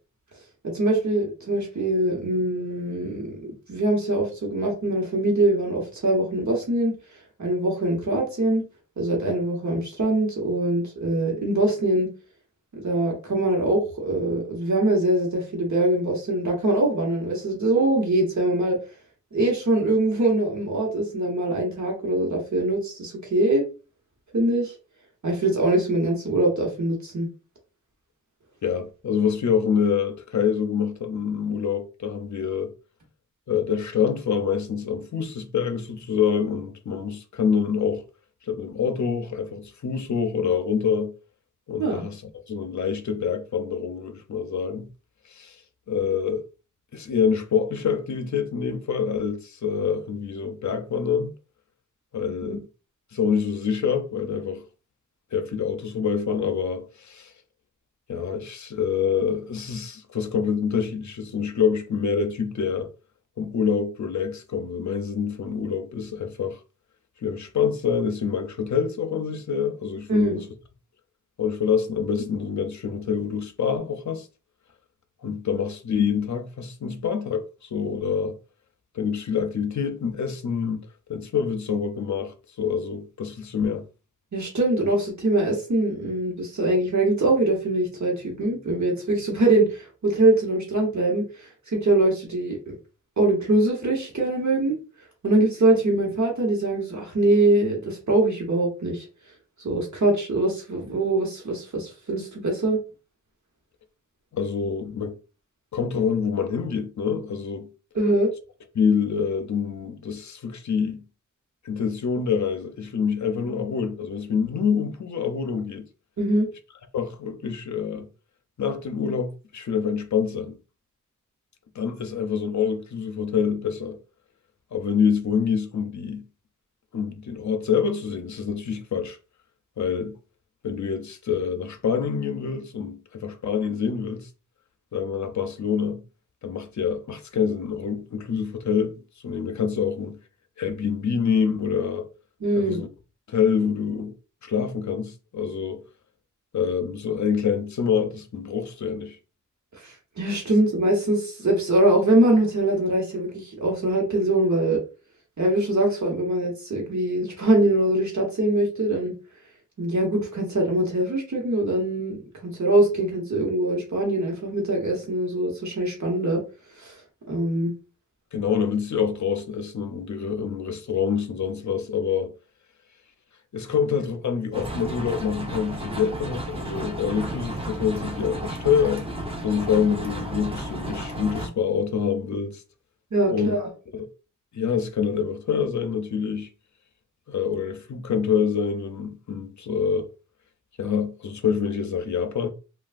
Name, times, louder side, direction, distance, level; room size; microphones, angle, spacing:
voice 1, 0.7-6.9 7.4-8.6 9.0-12.1 12.8-18.8 19.3-23.6 24.3-24.7 25.2-27.3 41.8-42.0 52.2-52.6 70.1-70.4 84.3-92.7 93.2-94.8 95.2-99.1 99.6-102.8 107.9-108.3 116.2-116.5 142.4-142.8 149.8-154.8 155.4-159.1 159.8-162.2 162.4-166.4 166.8-167.0 167.3-167.7 183.1-183.7, right 1 dB, 60° right, 1.0 m, -23 dB
voice 2, 28.6-32.7 33.5-38.0 38.5-41.1 41.7-42.2 42.5-44.9 45.3-45.6 45.9-46.4 46.9-51.3 52.1-52.6 53.1-54.6 55.3-57.3 58.1-62.9 63.4-66.6 67.2-70.5 71.4-74.3 75.2-78.4 78.9-83.8 104.3-105.2 105.7-107.7 108.8-111.0 111.6-115.9 116.9-118.1 118.6-120.6 121.8-124.0 124.7-126.2 126.9-129.2 129.8-130.2 130.6-134.3 134.9-136.0 136.4-140.2 140.6-142.1 142.6-142.9 143.3-144.1 144.4-145.8 146.5-149.2 168.3-172.3 173.5-179.1 179.4-182.6 183.3-183.6 183.9-184.1 184.5-186.5 187.3-190.1 190.8-192.5, left 7 dB, 60° left, 0.5 m, -26 dB
sound 1, 174.5-181.5, right 1 dB, 20° right, 0.8 m, -33 dB
3.2 x 2.3 x 2.4 m
wide cardioid pair, 65°, 32 cm